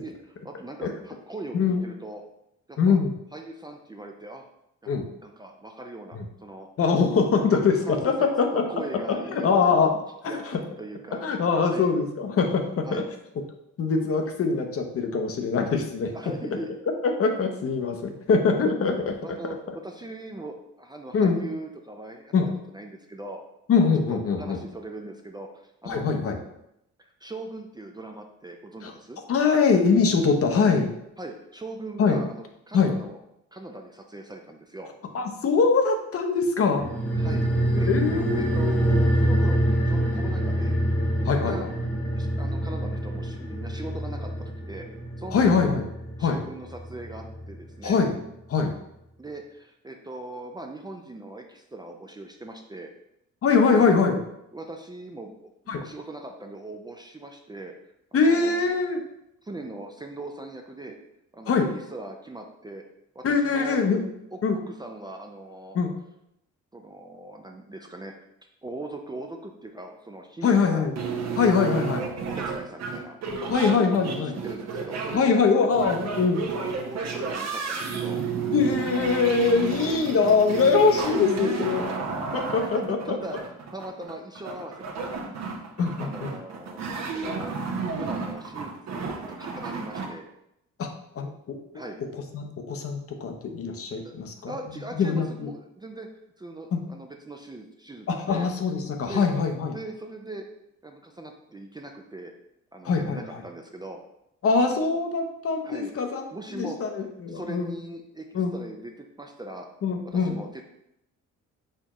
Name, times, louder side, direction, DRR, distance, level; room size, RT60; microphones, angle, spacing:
voice 1, 0.0-2.2 2.7-3.0 3.3-4.5 4.8-4.9 5.2-6.7 7.5-9.7 10.2-11.2 11.7-11.9 12.9-13.1 16.1-16.7 18.7-18.9 19.2-19.6 19.8-22.3 22.7-23.4 23.9-26.1 27.0-29.2 31.2-33.2 33.5-34.9 37.2-37.9 38.3-39.6 39.9-40.8 41.2-41.7 42.2-44.9 45.2-45.7 46.2-48.0 49.2-52.9 53.7-53.9 54.5-57.7 58.1-58.5 59.4-61.0 61.3-62.8 63.1-63.8 64.3-65.8 66.7-68.1 68.6-70.9 71.4-75.4 76.5-78.2 81.0-81.7 82.7-85.4 86.0-86.8 87.1-87.5 88.0-90.3 91.7-92.0 94.0-94.1 94.5-96.1 96.4-98.5 99.1-99.3 99.7-100.5 100.8-102.3 102.7-104.0 105.6-105.9 106.3-106.8 107.3-109.7 110.0-110.6, right 2 dB, 15° right, 3 dB, 0.4 m, -40 dB
voice 2, 2.8-3.1 4.9-5.0 6.1-6.3 6.8-8.6 8.9-10.6 11.2-13.0 13.8-16.1 17.0-19.2 21.1-21.4 22.3-22.5 23.7-24.6 25.9-26.4 28.8-28.9 29.3-30.9 32.0-32.2 32.7-32.9 35.1-36.9 37.9-38.9 41.3-41.7 45.3-45.8 46.2-46.4 47.8-48.1 48.5-48.7 53.4-54.2 55.7-55.8 58.1-59.0 61.5-61.7 63.2-64.0 64.4-64.6 65.7-65.9 70.4-70.9 71.4-72.0 73.5-74.3 75.1-76.4 78.5-81.9 82.3-83.0 85.8-86.3 90.8-90.9 91.2-91.6 92.3-94.5 95.0-95.5 96.7-96.8 98.1-99.7 102.8-103.4 104.4-106.2 106.5-107.8 108.3-108.5 109.8-110.3, left 5 dB, 50° left, 5 dB, 0.7 m, -23 dB
sound 1, 36.8-47.7 47.9-48.0, right 1 dB, 5° left, 0.8 m, -26 dB
sound 2, 71.0-90.1, right 5 dB, 60° right, 0.8 m, -32 dB
4.4 x 3.6 x 3.0 m, 0.80 s
cardioid pair, 90°, 30 cm